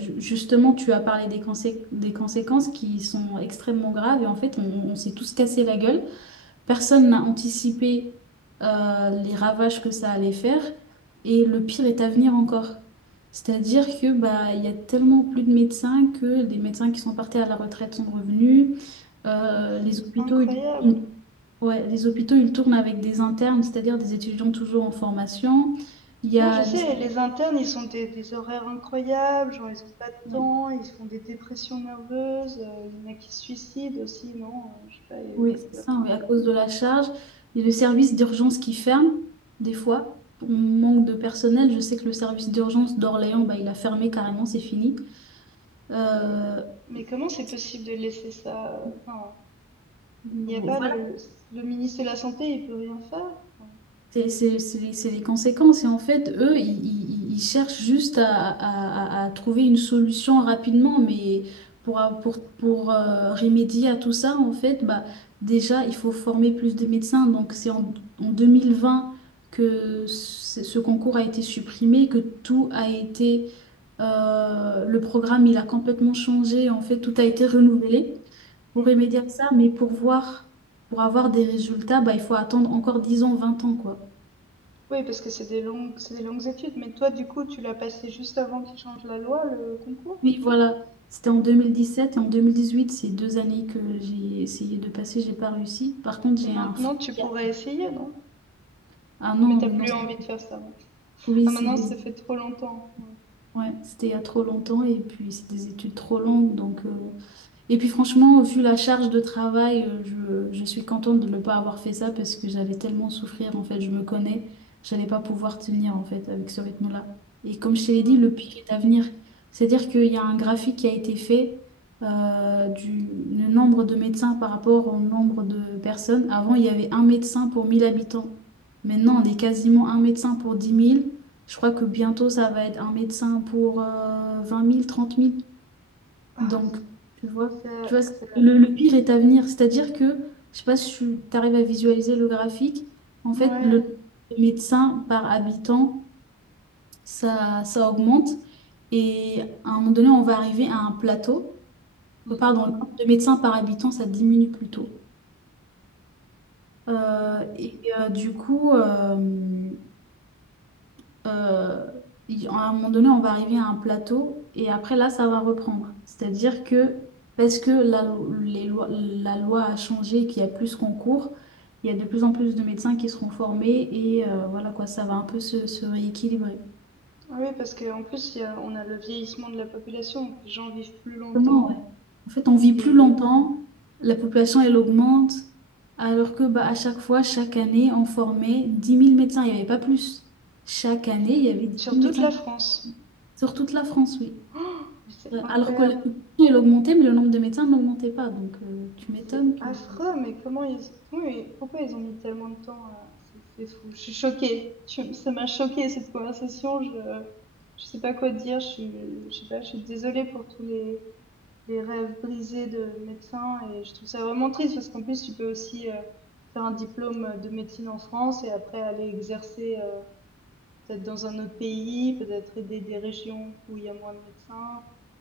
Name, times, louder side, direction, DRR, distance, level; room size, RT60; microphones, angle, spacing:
voice 1, 0.0-6.4 6.7-8.0 8.6-10.7 11.2-12.7 13.4-20.9 21.6-25.8 26.2-27.0 30.3-30.4 35.4-37.2 37.5-39.2 39.6-40.1 40.4-45.0 45.9-46.7 50.2-50.9 54.1-69.1 69.5-73.4 74.0-78.1 78.7-80.4 80.9-84.0 90.2-90.8 91.2-96.8 97.2-97.3 99.2-99.9 101.3-101.9 103.5-107.2 107.7-114.4 114.8-117.1 117.4-119.1 119.5-121.5 122.0-128.3 128.8-131.1 131.5-135.4 136.4-136.8 137.2-137.5 137.9-138.1 138.3-140.2 140.7-142.8 143.2-143.8 144.3-146.0 147.1-148.3 148.9-151.4 152.3-154.9 156.9-159.8 161.2-162.0 162.3-165.9 166.2-167.0 167.4-171.3 171.8-176.6 181.3-181.8 182.3-183.5 184.0-185.4 186.0-190.2 190.7-192.3 193.4-194.3 195.3-195.9 196.4-200.0, right 3 dB, 75° right, 7 dB, 1.5 m, -21 dB
voice 2, 20.2-21.0 26.4-35.8 46.1-46.3 46.9-49.3 50.3-51.3 51.5-53.8 78.8-79.1 84.9-90.2 96.4-98.1 99.5-100.7 101.2-102.0 102.3-103.2 117.9-118.1 136.4-136.6 137.6-137.9 138.3-138.4 143.4-143.8 152.3-152.6 157.2-157.3 177.2-181.7 182.7-183.1 191.3-191.4 191.8-192.9 194.5-195.9 199.6-203.1 203.6-207.2 207.8-211.0 211.7-216.1 216.5-220.0 220.9-224.8, right 2 dB, 30° right, 5 dB, 1.7 m, -30 dB
21.5 x 19.0 x 2.7 m, 0.43 s
head